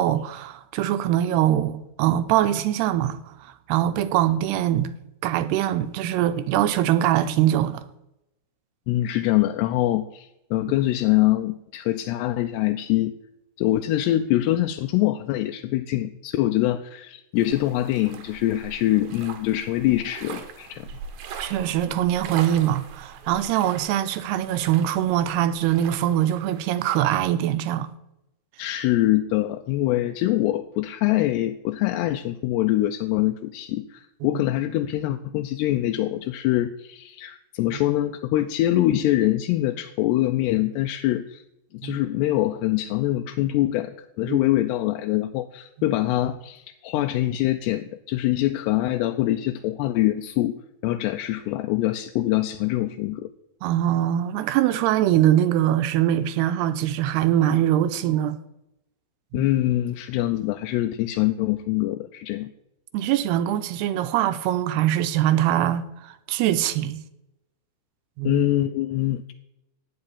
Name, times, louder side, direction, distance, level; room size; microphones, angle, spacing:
voice 1, 0.0-3.2 3.7-5.0 5.2-7.8 21.4-27.9 41.8-42.0 44.3-44.4 53.6-58.4 59.3-59.5 62.9-67.0 68.2-68.4, right 12 dB, 80° right, 2.6 m, -23 dB
voice 2, 8.9-13.1 13.6-20.9 28.6-41.4 41.7-53.3 59.3-62.5 68.2-69.3, left 15 dB, 85° left, 2.6 m, -24 dB
sound 1, 17.4-27.2, right 6 dB, 65° right, 2.8 m, -41 dB
16.0 x 5.4 x 9.9 m
omnidirectional pair, 5.0 m